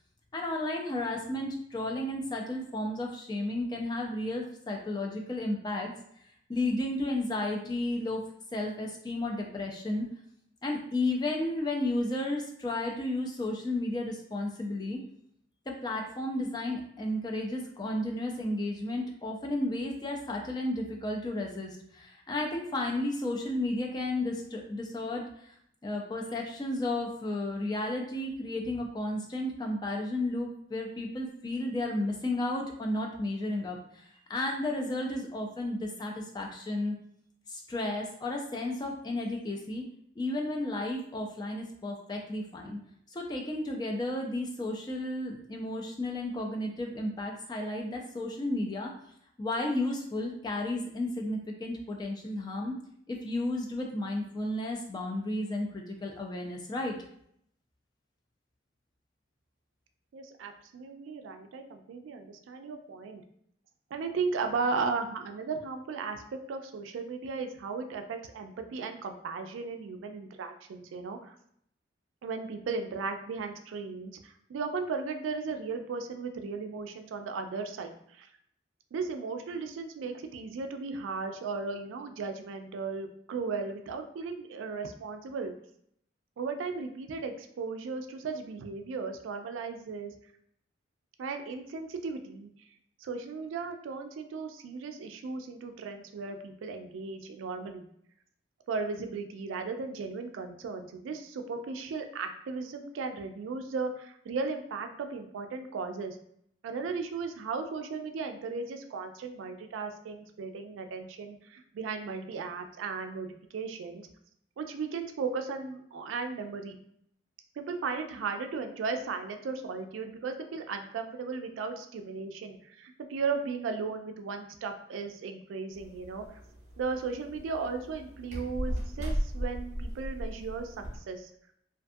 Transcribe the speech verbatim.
And online harassment, trolling, and subtle forms of shaming can have real psychological impacts, leading to anxiety, low self esteem, or depression. And even when users try to use social media responsibly, the platform design encourages continuous engagement, often in ways that are subtle and difficult to resist. And I think finally, social media can dist- distort uh, perceptions of uh, reality, creating a constant comparison loop where people feel they are missing out or not measuring up. And the result is often dissatisfaction, stress, or a sense of inadequacy, even when life offline is perfectly fine. So, taken together, these social, emotional, and cognitive impacts highlight that social media, while useful, carries insignificant potential harm if used with mindfulness, boundaries, and critical awareness, right? Yes, absolutely right. I completely understand your point. And I think about uh, another harmful aspect of social media is how it affects empathy and compassion in human interactions. You know, when people interact behind screens, they often forget there is a real person with real emotions on the other side. This emotional distance makes it easier to be harsh or, uh, you know, judgmental, cruel without feeling uh, responsible. Over time, repeated exposures to such behaviors normalizes and insensitivity. Social media turns into serious issues into trends where people engage normally for visibility rather than genuine concerns. This superficial activism can reduce the real impact of important causes. Another issue is how social media encourages constant multitasking, splitting attention behind multi apps and notifications, which weakens focus on and memory. People find it harder to enjoy silence or solitude because they feel uncomfortable without stimulation. The fear of being alone with one stuff is increasing, you know. The social media also influences when people measure success.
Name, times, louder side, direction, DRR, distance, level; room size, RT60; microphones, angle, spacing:
voice 1, 0.3-5.9 6.5-8.2 8.5-10.1 10.6-15.0 15.7-25.6 25.8-37.0 37.5-39.9 40.2-42.8 43.1-48.9 49.4-52.8 53.1-57.0, left 1 dB, 20° left, 1 dB, 0.3 m, -33 dB
voice 2, 60.1-63.2 63.9-71.3 72.2-78.3 78.9-85.5 86.4-90.1 91.2-92.5 93.0-97.8 98.7-106.2 106.6-113.3 113.5-114.1 114.6-116.8 117.6-126.4 126.8-131.3, right 4 dB, 85° right, 6 dB, 0.3 m, -36 dB
sound 1, 125.7-131.0, equal, 40° right, 0.6 m, -36 dB
2.5 x 2.3 x 2.5 m, 0.70 s
head